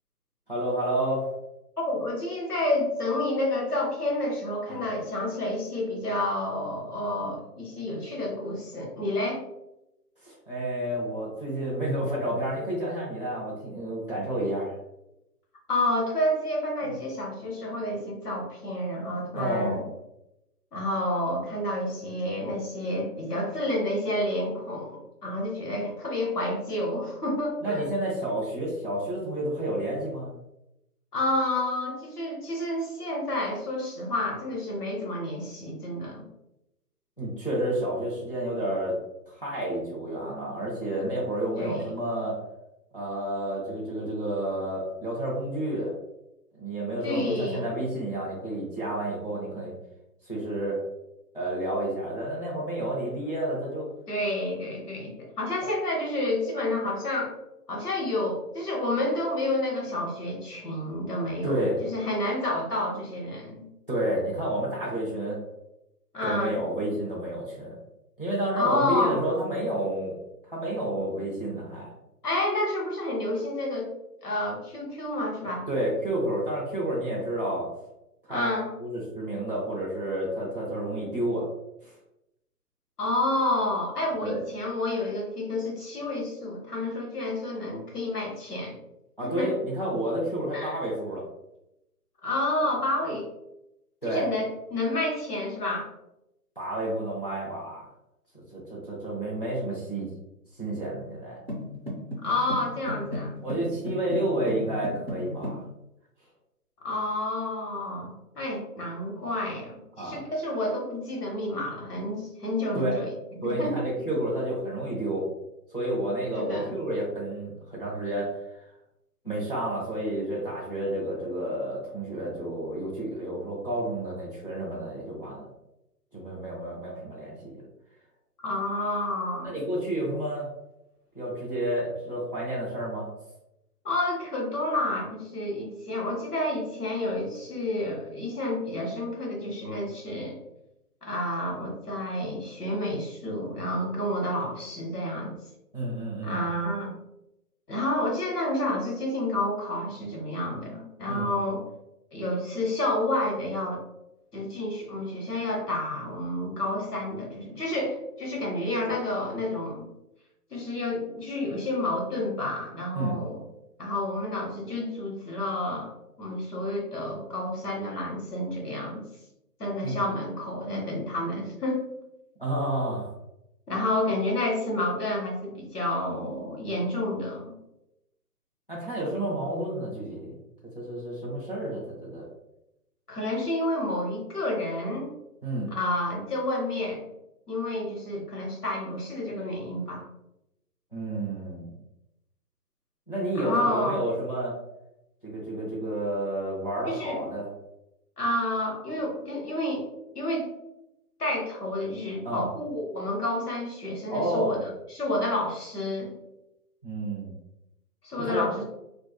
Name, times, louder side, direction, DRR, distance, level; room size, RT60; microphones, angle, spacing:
voice 1, 0.5-1.2 4.7-4.8 10.2-14.7 19.3-19.8 27.6-30.3 37.2-38.9 39.3-42.4 42.9-45.9 46.5-49.7 50.3-50.8 51.3-53.9 61.4-61.8 63.9-65.4 66.2-67.8 68.2-70.2 70.4-71.9 75.7-77.7 78.3-78.5 78.8-81.5 84.2-84.4 89.2-91.2 94.0-94.3 96.6-97.8 98.3-100.1 100.6-101.4 103.4-105.6 110.0-110.2 112.7-112.9 113.4-115.3 115.7-118.3 119.2-125.5 126.1-127.6 129.4-130.5 131.1-133.1 145.7-146.4 151.1-151.3 162.9-163.1 169.8-170.0 172.4-173.1 178.7-180.3 180.7-182.3 185.4-185.7 190.9-191.7 193.1-194.5 195.2-197.5 202.2-202.4 204.1-204.6 206.8-207.3 208.2-208.4, right 1 dB, 35° left, -5 dB, 0.6 m, -30 dB
voice 2, 1.8-9.4 15.7-19.9 20.7-27.8 31.1-36.3 41.0-42.0 47.0-47.7 54.1-57.3 57.7-63.7 66.1-66.6 68.6-69.2 72.2-73.9 74.2-75.7 78.3-78.7 83.0-88.8 89.4-89.5 90.5-90.7 92.2-93.3 94.1-95.9 102.2-103.4 106.8-113.1 113.4-113.8 116.3-116.7 128.4-129.6 133.8-140.4 141.0-145.3 146.2-146.9 147.7-151.6 152.1-153.8 154.3-159.9 160.5-163.4 163.8-165.9 166.2-169.0 169.6-171.9 173.7-177.5 179.1-179.2 183.1-185.1 185.7-187.1 187.5-190.0 193.4-194.0 196.9-197.2 198.2-199.9 200.1-200.5 201.2-204.7 204.9-206.1 208.0-208.6, left 1 dB, 70° left, -1 dB, 1.0 m, -29 dB
sound 1, 101.5-105.7, equal, 40° right, 0.6 m, -36 dB
2.7 x 2.3 x 2.3 m, 0.87 s
figure-of-eight pair, 175°, 48 cm